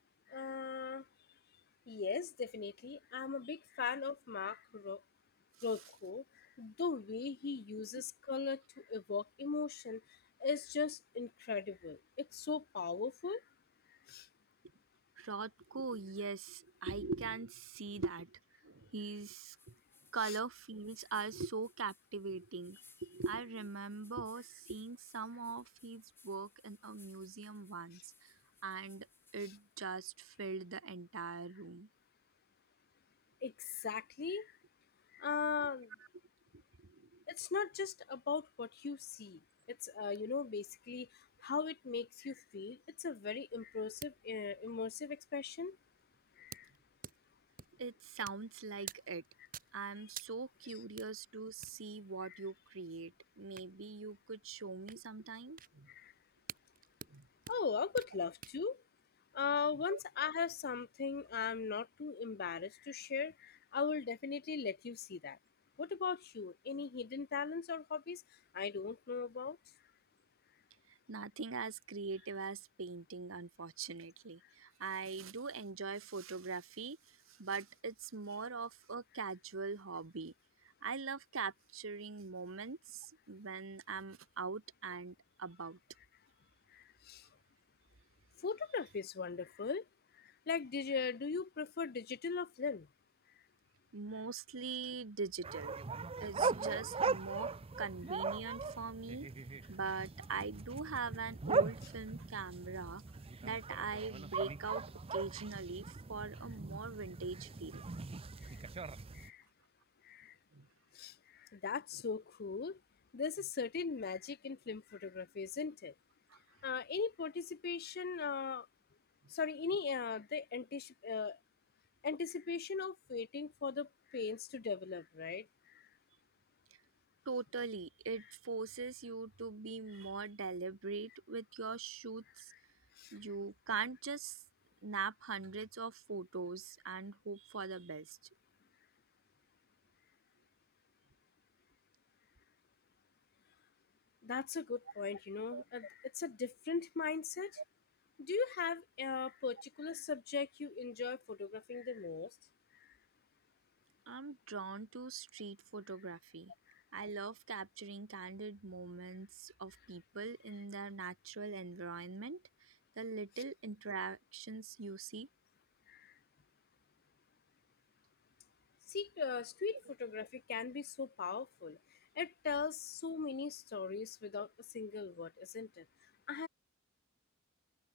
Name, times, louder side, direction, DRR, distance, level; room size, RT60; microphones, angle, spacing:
voice 1, 0.3-1.1 1.9-5.0 5.6-10.0 10.4-13.4 14.1-14.3 20.2-20.3 33.4-34.5 35.1-35.9 37.3-39.4 39.7-41.1 41.4-45.8 46.4-46.7 55.9-56.1 57.5-58.8 59.3-65.4 65.8-68.2 68.5-69.6 86.7-87.3 88.4-89.8 90.2-92.9 108.5-108.6 109.1-109.4 110.0-110.3 110.9-112.8 113.1-115.9 116.6-118.7 119.3-121.4 122.0-125.5 133.0-133.2 144.2-147.6 148.2-152.3 165.9-166.1 168.9-171.8 172.2-174.5 174.7-175.9 176.3-176.5, left 5 dB, 50° left, 0.5 m, -39 dB
voice 2, 15.2-18.4 18.6-19.7 20.1-28.3 28.6-29.1 29.3-31.9 35.6-35.7 36.5-37.2 47.8-49.2 49.7-55.9 57.1-57.3 59.9-60.0 71.1-80.3 80.8-85.8 93.9-95.8 96.2-97.5 97.8-99.3 99.7-103.0 103.4-104.8 105.1-107.8 109.1-109.2 110.5-110.7 116.3-116.4 127.2-132.5 133.1-134.4 134.8-138.2 145.5-145.6 154.1-156.5 156.9-165.3, right 4 dB, 80° right, 1.2 m, -42 dB
sound 1, 19.5-30.0, left 4 dB, 10° left, 6.7 m, -66 dB
sound 2, 43.5-58.6, right 9 dB, 45° right, 2.1 m, -55 dB
sound 3, 95.4-109.3, right 4 dB, 30° right, 0.5 m, -40 dB
open air
head